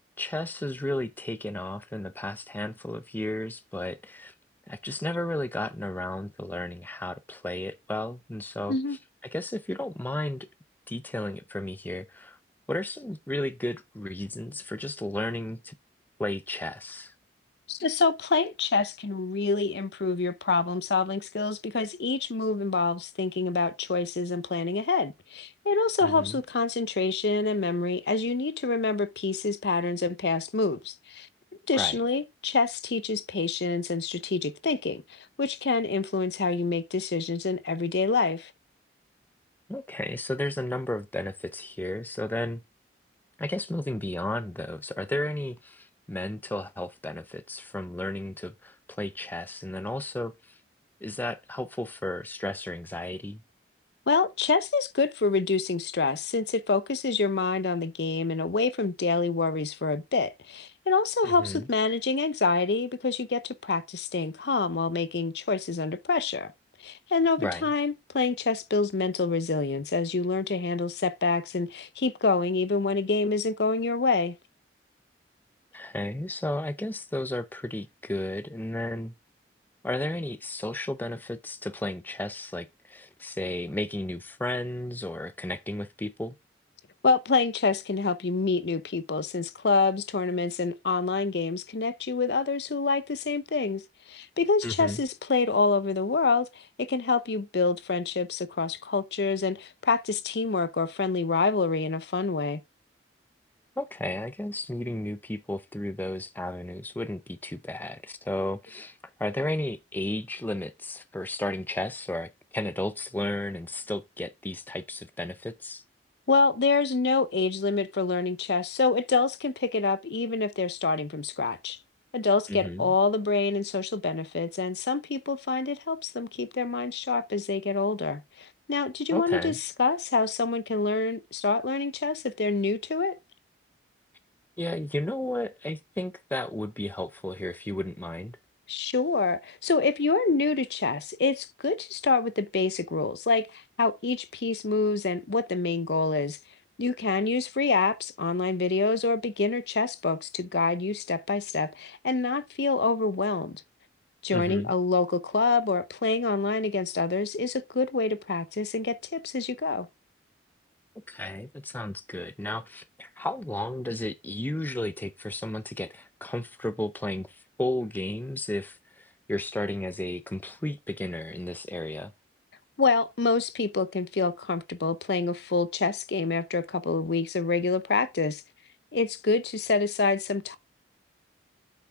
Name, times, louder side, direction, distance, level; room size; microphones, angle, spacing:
voice 1, 0.2-4.3 4.7-10.5 10.9-12.4 12.7-15.7 16.2-17.1 26.0-26.4 31.7-32.0 39.7-42.6 43.4-50.6 51.0-53.4 61.2-61.6 67.4-67.6 75.7-79.1 79.8-86.4 94.6-95.0 103.8-115.8 122.5-122.9 129.1-129.6 134.6-138.4 154.3-154.7 161.1-172.1, left 1 dB, 10° left, 0.4 m, -33 dB
voice 2, 17.7-31.3 31.7-35.0 35.4-38.5 54.1-66.5 66.8-74.3 87.0-93.8 94.1-96.5 96.8-102.6 116.3-121.8 122.1-128.2 128.7-129.5 129.8-133.2 138.7-143.5 143.8-146.4 146.8-153.6 154.2-159.9 172.8-178.4 178.9-180.6, left 4 dB, 65° left, 0.6 m, -26 dB
8.2 x 5.9 x 3.4 m
head